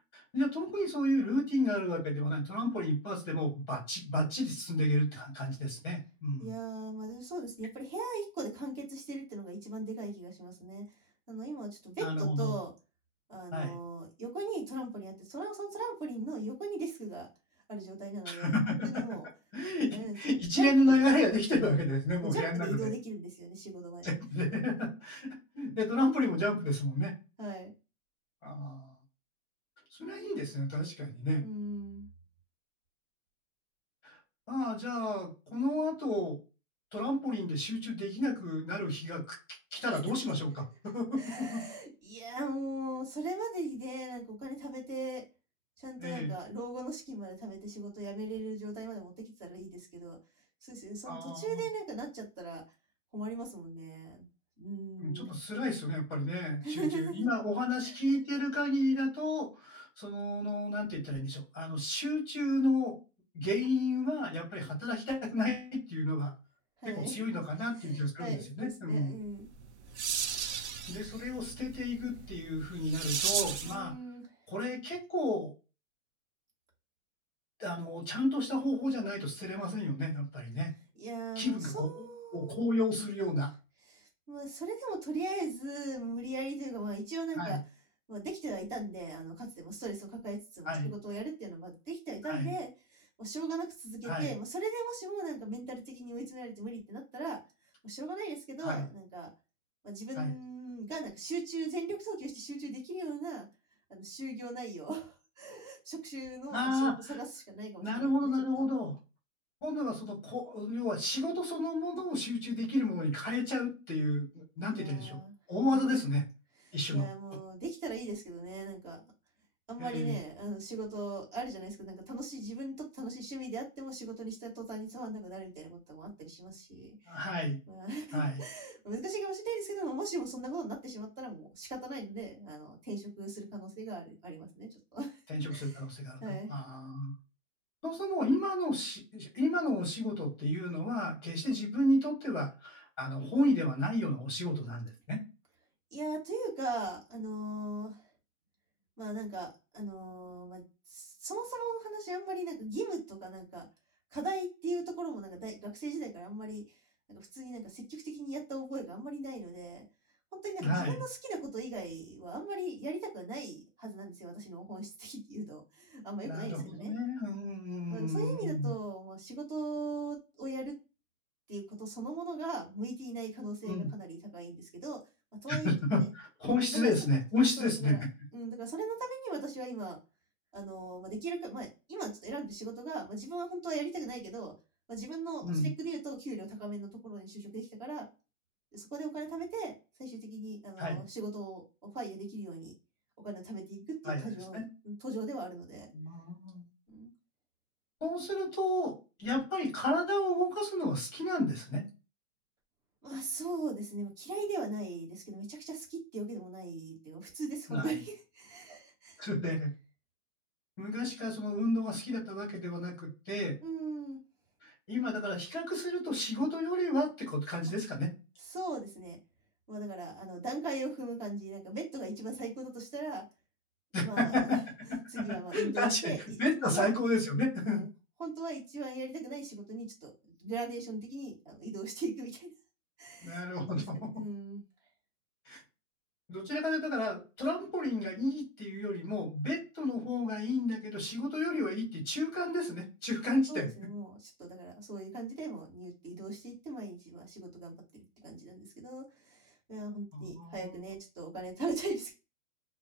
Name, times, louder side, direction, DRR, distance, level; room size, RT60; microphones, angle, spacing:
voice 1, 0.1-6.5 12.0-12.5 13.5-13.7 18.2-18.9 19.5-22.7 24.0-25.2 25.5-27.1 28.4-28.9 30.0-31.4 34.0-34.1 34.5-36.4 36.9-39.4 39.7-41.0 41.4-41.6 46.0-46.3 51.1-51.6 55.0-63.0 63.3-66.3 67.0-69.1 70.9-73.9 74.5-75.5 77.6-80.7 81.3-82.0 82.3-83.5 87.4-87.6 90.7-90.9 92.2-92.5 94.0-94.3 98.6-98.8 100.2-100.3 106.5-107.2 107.8-108.9 109.6-115.2 115.5-116.2 116.7-117.1 119.8-120.1 127.1-127.6 128.1-128.4 135.3-136.2 136.5-137.1 137.8-145.2 160.6-161.0 166.2-168.7 173.6-173.9 175.5-178.0 185.4-185.7 190.8-191.0 194.0-194.2 194.5-194.6 195.9-196.6 198.0-198.9 199.2-201.8 207.7-208.0 209.2-209.7 210.8-213.5 214.6-218.1 223.9-224.6 225.5-226.1 226.4-227.8 233.2-234.2 235.5-235.6 236.3-243.7 250.1-250.8, left 1 dB, 15° left, 0 dB, 1.0 m, -32 dB
voice 2, 6.4-10.8 11.3-12.7 13.3-17.3 17.7-18.5 18.9-19.2 19.9-21.0 22.2-24.1 27.4-27.7 31.4-32.1 39.7-40.0 41.2-45.2 45.8-50.2 50.6-52.6 53.1-54.2 54.6-55.3 56.6-57.3 57.8-58.2 66.8-67.1 67.8-69.5 73.6-74.3 81.0-83.1 83.8-87.6 88.1-97.4 97.8-99.3 99.8-103.5 103.9-108.6 114.6-115.3 115.7-116.0 116.6-119.0 119.7-127.2 127.7-135.2 135.5-135.8 136.2-136.5 145.9-148.0 149.0-149.5 149.7-150.6 150.9-153.7 154.1-156.6 157.1-159.8 160.4-166.9 167.9-170.7 171.5-175.0 175.4-176.1 176.7-177.1 177.6-178.1 178.3-180.0 180.5-184.5 184.9-188.1 188.7-191.6 191.9-192.7 193.2-195.9 196.9-197.1 203.0-209.2 213.6-214.2 218.4-219.2 219.7-223.2 224.0-224.6 225.1-226.4 226.7-226.9 227.7-227.9 228.2-230.1 230.4-232.5 233.0-234.6 243.5-247.7 248.2-252.1, right 2 dB, 30° right, -2 dB, 1.4 m, -39 dB
sound 1, 69.4-73.8, right 8 dB, 55° right, 0.5 m, -36 dB
2.4 x 2.2 x 2.6 m, 0.30 s
hypercardioid pair, 170°, 41 cm